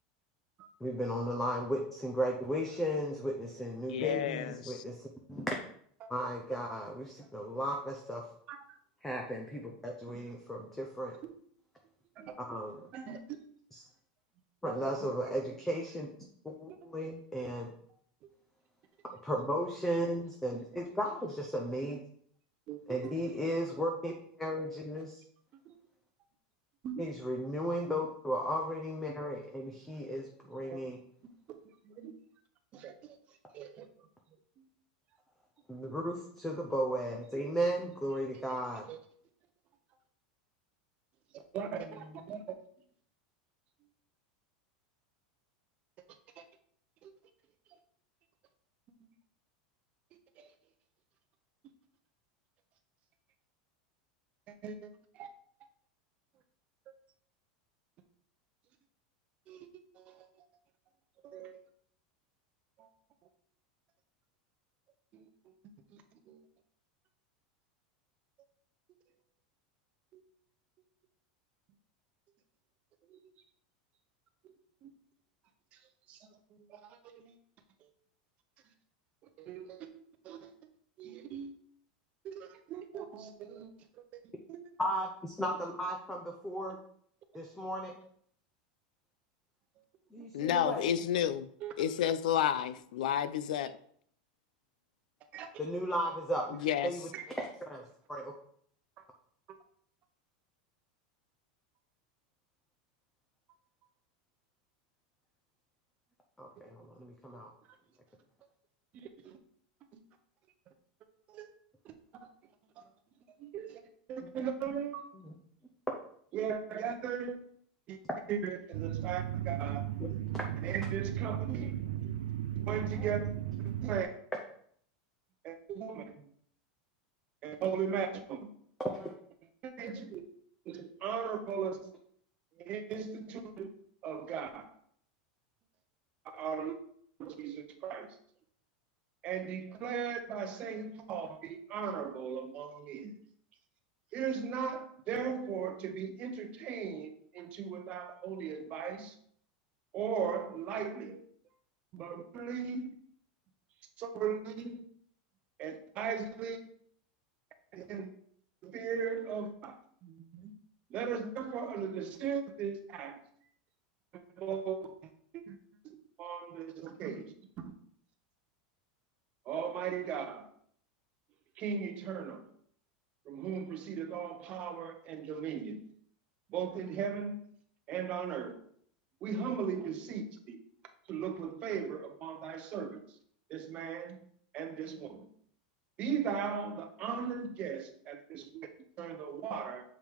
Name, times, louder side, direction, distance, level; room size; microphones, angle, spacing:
voice 1, 0.8-5.5 6.1-8.2 9.0-11.1 12.4-12.8 13.7-13.8 14.6-16.2 16.4-17.7 19.2-22.0 22.9-25.2 27.0-31.0 35.7-38.9 41.7-42.3 84.8-86.8 87.3-88.0 90.1-90.9 95.6-97.1 97.4-97.8 98.1-98.3 106.4-107.5 115.1-115.3 120.3-120.7 123.0-123.1 128.8-129.1, equal, 5° left, 0.6 m, -35 dB
voice 2, 3.9-4.8 90.3-91.5 91.8-93.8 96.5-96.9, left 9 dB, 90° left, 0.5 m, -31 dB
voice 3, 12.2-12.5 12.9-13.4 16.7-16.8 22.7-23.1 25.7-25.8 26.8-27.0 30.7-30.8 31.8-32.1 32.7-33.1 33.5-33.9 37.3-37.4 38.9-39.0 41.3-42.6 47.0-47.1 50.4-50.5 54.5-54.9 55.1-55.3 59.5-59.7 60.0-60.3 61.2-61.6 65.1-65.3 65.9-66.0 66.3-66.4 70.1-70.2 73.1-73.2 74.4-74.5 74.8-74.9 76.1-76.2 76.7-77.4 79.4-79.9 80.2-80.5 81.0-81.5 82.2-83.7 84.5-84.6 91.6-91.7 95.3-95.5 97.1-97.2 108.9-109.4 109.9-110.0 111.3-111.5 111.8-111.9 112.2-112.3 113.4-113.8 114.1-115.1 116.3-117.4 117.9-118.0 118.3-119.9 120.6-121.7 122.0-122.1 122.7-123.3 123.6-124.1 125.4-126.1 127.4-128.5 129.6-130.2 130.7-131.9 132.6-133.7 134.0-134.6 136.3-136.8 137.2-138.1 139.2-143.1 144.1-149.1 149.9-151.2 151.9-152.9 154.0-154.9 155.6-156.6 157.7-158.1 158.6-160.5 160.9-163.2 164.1-165.6 166.2-167.8 169.5-170.4 171.6-172.4 173.3-175.8 176.5-177.4 177.9-178.5 179.2-180.6 181.1-183.0 183.5-184.2 184.5-185.3 186.0-188.7 189.0-189.8, right 7 dB, 30° right, 0.8 m, -38 dB
hidrofon test cacat, 118.7-124.0, right 12 dB, 90° right, 0.4 m, -36 dB
7.1 x 4.6 x 3.6 m
supercardioid pair, 160°, 4 cm